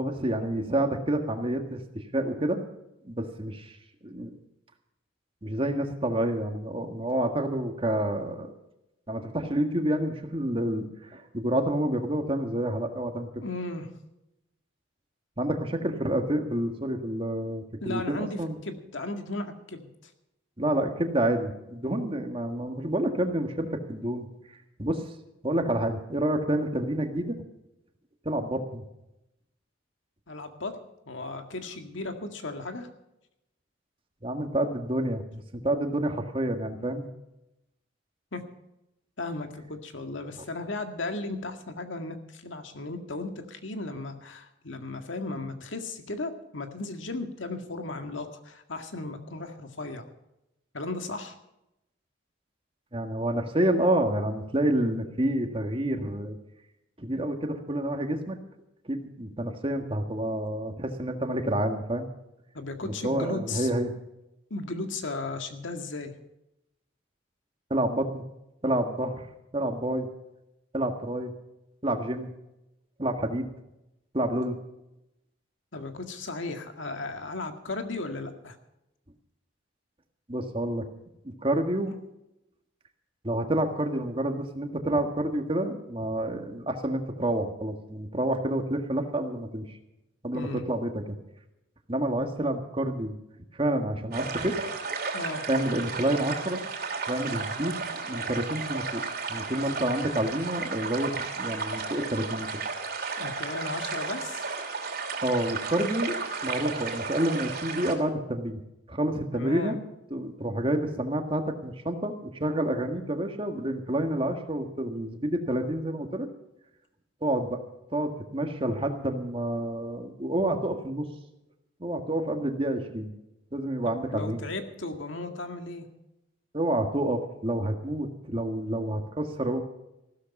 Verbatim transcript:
بس يعني يساعدك كده في عمليات الاستشفاء وكده، بس مش مش زي الناس الطبيعية يعني. إن هو إن هو هتاخده ك لما تفتحش اليوتيوب يعني وتشوف ال- ال- الجرعات اللي هم بياخدوها وتعمل زيها، لا اوعى تعمل كده. امم عندك مشاكل في الرئتين في ال- سوري في ال- في لا، انا الكليتين عندي في اصلا؟ الكبد، عندي دهون على الكبد. لا لا، الكبد عادي. الدهون ما ما- مش بقول لك يا ابني مشكلتك في الدهون. بص بقول لك على حاجه، ايه رايك تعمل تمرينه جديده، تلعب بطن؟ العب بطن؟ هو كرش كبيره كوتش ولا حاجه؟ يا عم انت قد الدنيا، بس انت قد الدنيا حرفيا يعني، فاهم؟ فاهمك يا كوتش والله، بس انا في حد قال لي انت احسن حاجه انك تخين، عشان انت وانت تخين لما لما فاهم لما تخس كده، لما تنزل جيم بتعمل فورمه عملاقه احسن لما تكون رايح رفيع. الكلام ده صح؟ يعني هو نفسيا اه يعني تلاقي ان في تغيير كبير قوي كده في كل نواحي جسمك. اكيد انت نفسيا انت هتبقى هتحس ان انت ملك العالم، فاهم؟ طب يا كوتش، بس هو هي الجلوتس هي الجلوتس اشدها ازاي؟ تلعب بطن، تلعب ظهر، تلعب باي، تلعب تراي، تلعب جيم، تلعب حديد، تلعب لول. طب يا كوتش صحيح، أ- أ- العب كارديو ولا لا؟ بص هقول لك، الكارديو لو هتلعب كارديو لمجرد بس ان انت تلعب كارديو كده، ما الاحسن ان انت تروح خلاص يعني، تروح كده وتلف لفه قبل ما تمشي، قبل ما امم تطلع بيتك يعني. انما لو عايز تلعب كارديو فعلا عشان عايز تخس، اه. اعمل انكلاين عشرة، واعمل سبيد من ثلاثين فيما فوق، يعني طول ما انت عندك عزيمه زود يعني من فوق ال ثلاثين كده. اعتبرنا عشرة بس. اه والكارديو معروفه مش اقل من عشرين دقيقه بعد التمرين، تخلص التمرينه تمام. ت- تروح جايب السماعه بتاعتك من الشنطه وتشغل اغانيك يا باشا، بالانكلاين العشرة والسبيد ال ثلاثين زي ما قلت لك. تقعد بقى تقعد تتمشى لحد ما، واوعى تقف في النص، اوعى تقف قبل الدقيقه عشرين، لازم يبقى طب عندك لو عزيمه. تعبت وبموت اعمل ايه؟ اوعى تقف، لو هتموت، لو لو هتكسر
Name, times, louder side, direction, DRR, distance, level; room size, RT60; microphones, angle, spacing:
voice 1, 0.0-2.7 3.0-3.8 4.0-4.4 5.4-8.5 9.1-13.3 15.4-18.6 20.6-24.3 24.8-25.1 25.4-27.4 28.3-28.8 34.2-37.1 40.4-40.5 52.9-56.4 57.0-58.4 58.8-62.1 62.8-63.9 67.7-68.2 68.6-69.3 69.5-70.1 70.7-71.3 71.8-72.3 73.0-73.5 74.1-74.6 80.3-80.9 81.2-81.9 83.2-89.6 90.2-91.2 91.9-93.2 93.6-94.7 95.5-96.6 97.1-99.0 99.3-102.5 105.2-108.6 108.9-109.8 110.1-116.3 117.2-117.6 117.9-121.1 121.8-123.1 123.5-124.5 126.5-129.6, right 1 dB, 30° right, 5 dB, 1.8 m, -28 dB
voice 2, 13.4-13.9 17.8-19.9 30.3-30.8 31.1-32.9 38.3-38.4 39.2-50.0 50.7-51.4 62.5-63.7 64.5-66.1 75.7-78.6 90.3-90.6 95.1-95.4 103.2-104.5 109.3-109.8 123.9-125.9, left 2 dB, 90° left, 6 dB, 2.0 m, -35 dB
sound 1, 94.1-107.9, right 4 dB, 50° right, 2.9 m, -33 dB
15.5 x 13.0 x 5.4 m, 0.88 s
head